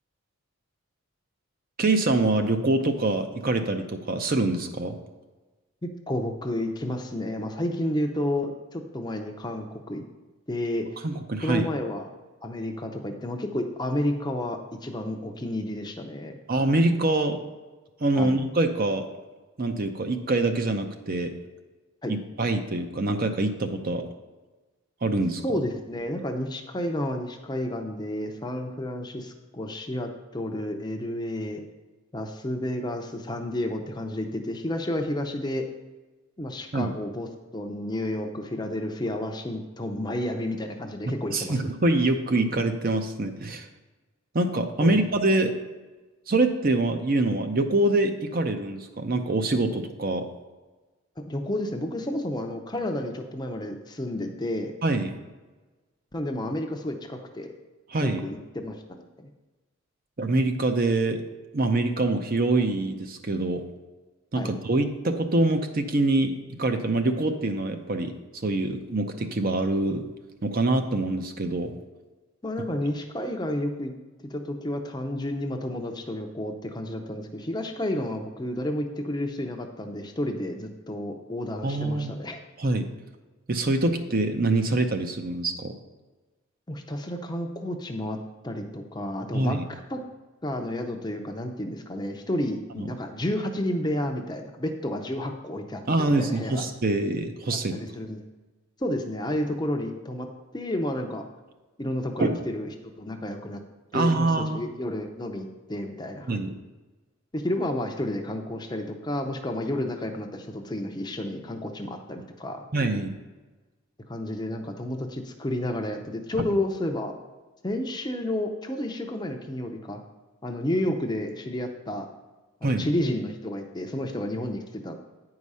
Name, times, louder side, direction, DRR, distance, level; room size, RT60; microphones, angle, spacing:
voice 1, 1.8-5.0 11.0-11.7 16.5-17.4 18.0-19.1 19.6-21.3 22.1-24.1 25.0-25.4 36.7-36.9 41.3-43.7 44.3-45.6 46.3-50.3 54.8-55.1 57.9-58.2 60.2-61.2 61.5-63.6 64.3-68.2 68.4-70.1 70.4-71.7 81.6-82.1 82.6-82.9 83.5-85.8 89.3-89.6 92.8-92.9 95.9-97.8 102.2-102.4 103.9-104.6 106.2-106.6 112.7-113.2 122.6-122.9, right 2 dB, 40° right, 6 dB, 0.6 m, -25 dB
voice 2, 5.8-10.0 10.5-10.9 11.4-12.1 12.4-16.4 18.2-18.4 22.0-22.1 25.4-31.6 32.1-35.7 36.4-37.3 37.5-41.6 44.8-45.0 51.3-54.7 56.1-57.5 58.0-59.3 64.3-64.5 72.4-74.0 74.2-82.4 86.7-88.2 88.4-90.0 90.4-96.6 97.5-98.2 98.8-100.3 100.5-101.2 101.8-103.6 103.9-106.4 107.3-112.7 114.1-117.1 117.6-120.0 120.4-122.1 122.6-125.0, left 1 dB, 20° left, 4 dB, 0.6 m, -31 dB
9.5 x 4.8 x 5.5 m, 1.2 s
head